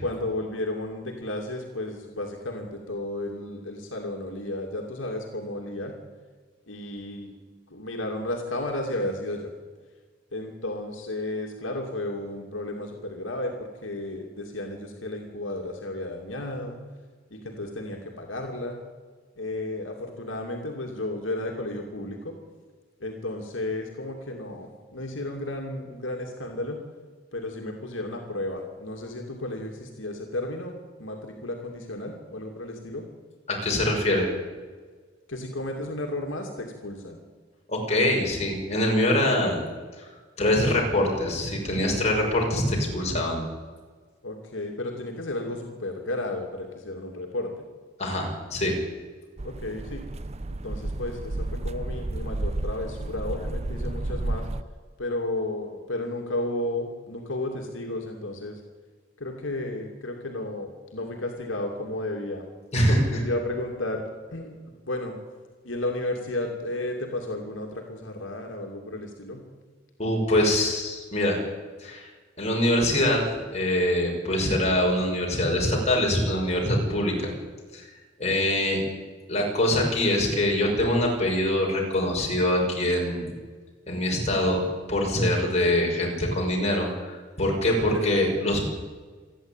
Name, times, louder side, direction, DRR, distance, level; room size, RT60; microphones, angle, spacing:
voice 1, 0.0-5.9 6.7-7.3 7.7-9.5 10.3-16.8 17.3-18.8 19.4-22.3 23.0-26.8 27.3-30.7 31.0-33.0 35.3-37.2 44.2-47.6 49.4-50.0 50.6-54.5 55.0-58.6 59.2-62.4 63.1-65.2 65.6-69.4 87.8-88.2, left 1 dB, 80° left, 2 dB, 2.5 m, -33 dB
voice 2, 33.5-34.3 37.7-39.6 40.0-40.1 40.4-43.4 48.0-48.8 62.7-63.2 70.0-71.4 71.8-72.1 72.4-73.2 73.5-77.3 77.7-77.9 78.2-78.8 79.3-83.3 83.9-84.6 84.9-88.6, left 1 dB, 35° left, -1 dB, 5.9 m, -24 dB
sound 1, 49.4-54.6, right 2 dB, 35° right, 0.7 m, -32 dB
27.5 x 10.5 x 9.0 m, 1.5 s
head